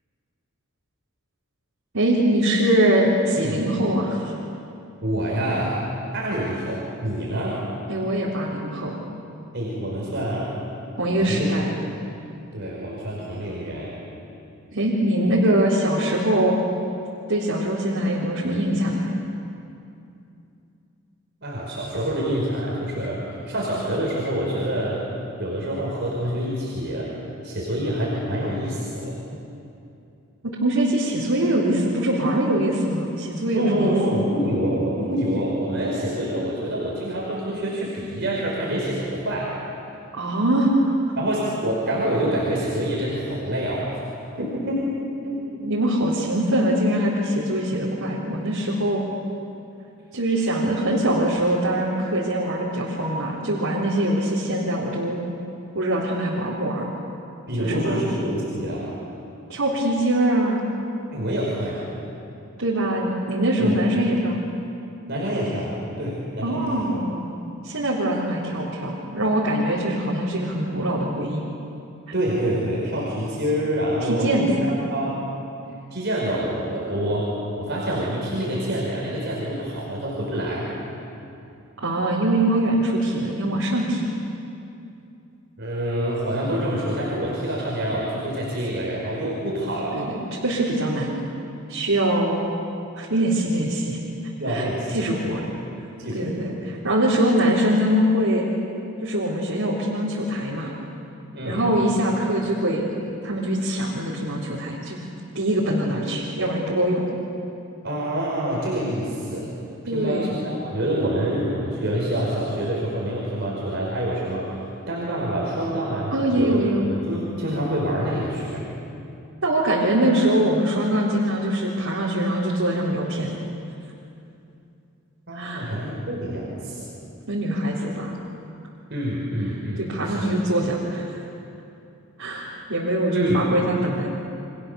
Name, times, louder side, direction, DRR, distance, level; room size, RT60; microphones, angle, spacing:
voice 1, 1.9-4.2 7.9-8.9 11.0-11.7 14.7-16.6 17.3-19.1 30.4-33.9 40.1-40.9 45.6-49.0 50.1-55.2 55.7-56.9 57.5-58.0 59.5-60.7 62.6-64.4 66.4-67.3 67.6-71.5 74.1-74.7 81.8-84.0 89.9-91.1 91.7-92.4 93.0-94.0 94.5-94.6 94.9-95.4 96.1-98.5 99.0-100.7 101.4-102.9 103.2-105.0 105.3-107.0 109.9-110.3 116.1-116.8 119.4-123.3 125.3-125.7 127.3-128.2 129.8-131.1 132.2-134.1, right 1 dB, 85° right, -7 dB, 3.8 m, -23 dB
voice 2, 5.0-5.8 6.1-7.6 9.5-10.5 11.2-11.5 12.5-13.9 21.4-23.2 23.5-25.0 25.4-27.1 27.4-29.2 33.5-39.5 41.2-44.0 44.4-44.9 45.2-45.5 45.8-46.0 57.5-58.9 61.1-61.8 63.6-63.8 65.1-65.7 66.0-66.7 72.1-75.2 75.9-80.6 85.6-90.0 94.4-94.9 95.2-95.4 96.0-96.5 101.3-101.7 107.8-109.4 109.9-114.5 114.9-116.6 116.9-118.6 125.3-126.9 128.9-130.3 133.1-133.4, right 1 dB, 55° right, -5 dB, 5.4 m, -26 dB
30.0 x 24.5 x 7.0 m, 2.7 s
head